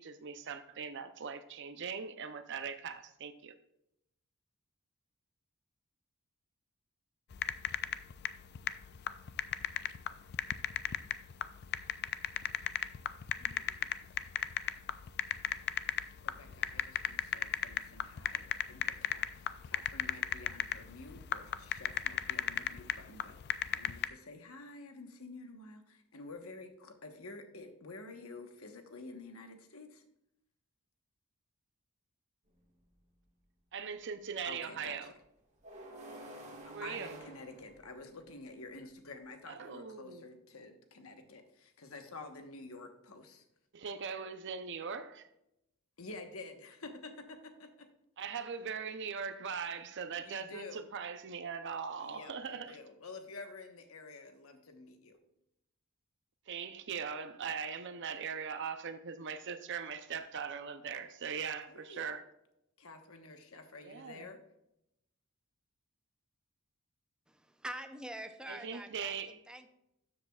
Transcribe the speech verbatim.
teaches me something that's life-changing, and with that I pass. Thank you. If you're, where are you physically in the United States? I'm in Cincinnati, okay, Ohio. Where are I'm you? in Connecticut. I was looking at your Instagram. I thought oh. you were closer to Connecticut because I saw the New York posts. You think I was in New York? Yeah, I did. I have a very New York vibe, so that you doesn't do. surprise me at all. Yeah, you do. Well, if you're ever in the area, I'd love to meet you. Thank you. I, I am in that area often because my sister and my stepdaughter live there. So yeah, for sure. Catherine or Chef, are you yeah. there? I'm here. Sorry about that. Thank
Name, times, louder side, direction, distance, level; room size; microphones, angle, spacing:
voice 1, 0.0-3.6 33.7-35.1 36.7-37.1 39.5-40.2 43.7-45.3 48.2-52.8 56.5-62.2 63.8-64.2 68.5-69.4, right 6 dB, 55° right, 0.6 m, -40 dB
sound 1, 7.3-24.1, left 11 dB, 50° left, 0.4 m, -36 dB
voice 2, 16.2-30.0 34.4-35.1 36.6-43.4 46.0-47.9 50.2-50.9 52.0-55.2 61.7-62.1 62.8-64.4, left 3 dB, 70° left, 1.2 m, -50 dB
sound 2, 32.5-32.6 35.6-38.3, right 1 dB, 30° right, 1.7 m, -49 dB
voice 3, 67.3-69.7, right 1 dB, 5° right, 0.6 m, -45 dB
12.5 x 7.6 x 2.4 m
head